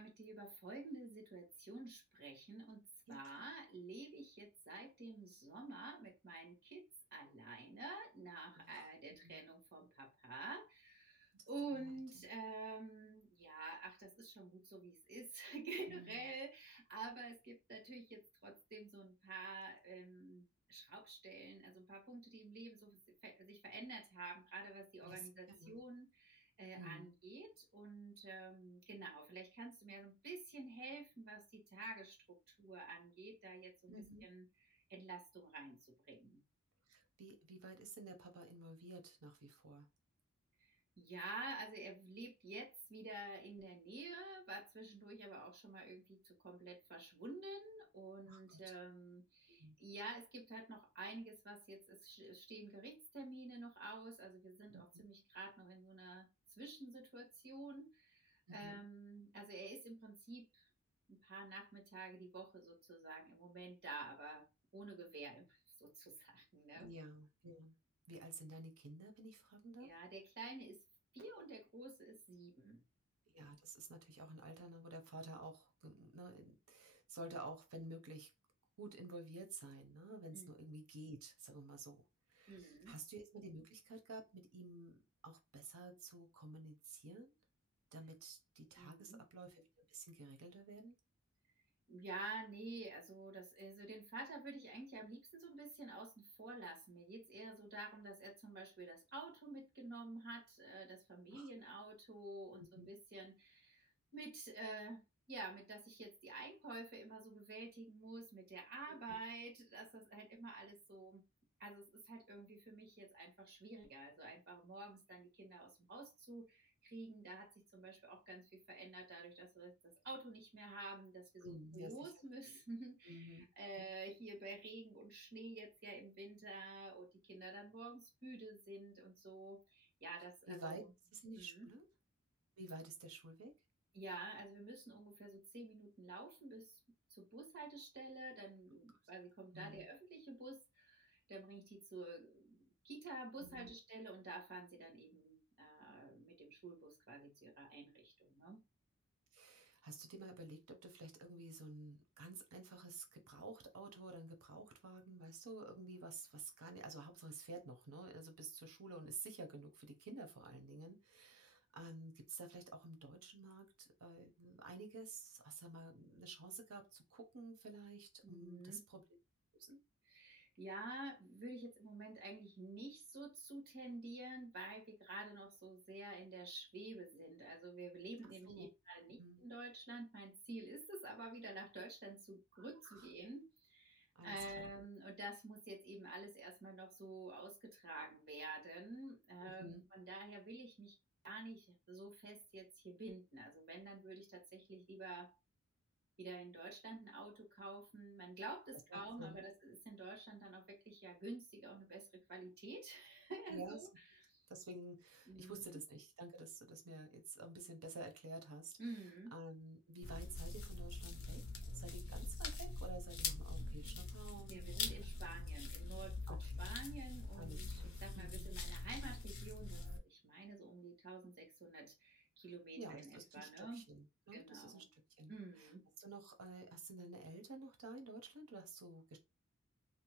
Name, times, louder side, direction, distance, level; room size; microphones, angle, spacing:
voice 1, 0.0-6.8 7.1-33.9 34.2-35.8 36.1-36.4 41.0-56.3 56.6-60.7 61.1-64.5 64.7-66.9 69.8-70.8 71.1-72.8 80.3-80.5 82.5-83.0 88.8-89.2 91.9-105.0 105.3-111.2 111.6-130.9 131.4-131.7 133.9-136.8 137.1-148.6 168.2-168.8 170.0-190.9 191.2-195.3 196.2-203.9 204.3-204.4 205.3-205.6 208.8-209.3 214.5-219.8 220.1-223.9 224.3-224.9 225.3-225.9, right 2 dB, 45° right, 1.2 m, -51 dB
voice 2, 3.1-3.4 8.5-8.9 9.2-9.4 11.3-11.4 11.7-12.2 15.9-16.3 25.0-25.2 25.5-25.8 26.7-27.1 33.9-34.3 36.9-39.9 48.3-48.7 49.5-49.8 54.7-55.0 58.5-58.8 66.8-67.7 68.1-69.9 73.3-78.3 78.8-82.0 82.3-85.0 85.2-87.4 87.9-89.6 89.9-90.9 101.3-101.5 102.5-102.9 108.9-109.2 121.4-122.1 123.0-123.4 123.7-123.9 130.5-130.8 131.1-131.9 132.6-133.5 139.5-139.9 143.4-143.7 149.3-169.0 169.6-169.8 178.5-178.7 179.1-179.4 182.8-183.1 184.2-184.7 189.4-189.8 198.9-199.4 203.5-203.8 204.5-208.7 209.3-215.1 216.3-216.7 217.3-218.5 222.8-225.3 225.6-225.7 226.0-229.2, right 2 dB, 85° right, 0.7 m, -52 dB
sound 1, 210.0-220.0, left 3 dB, 70° left, 0.6 m, -44 dB
2.6 x 2.0 x 3.0 m
head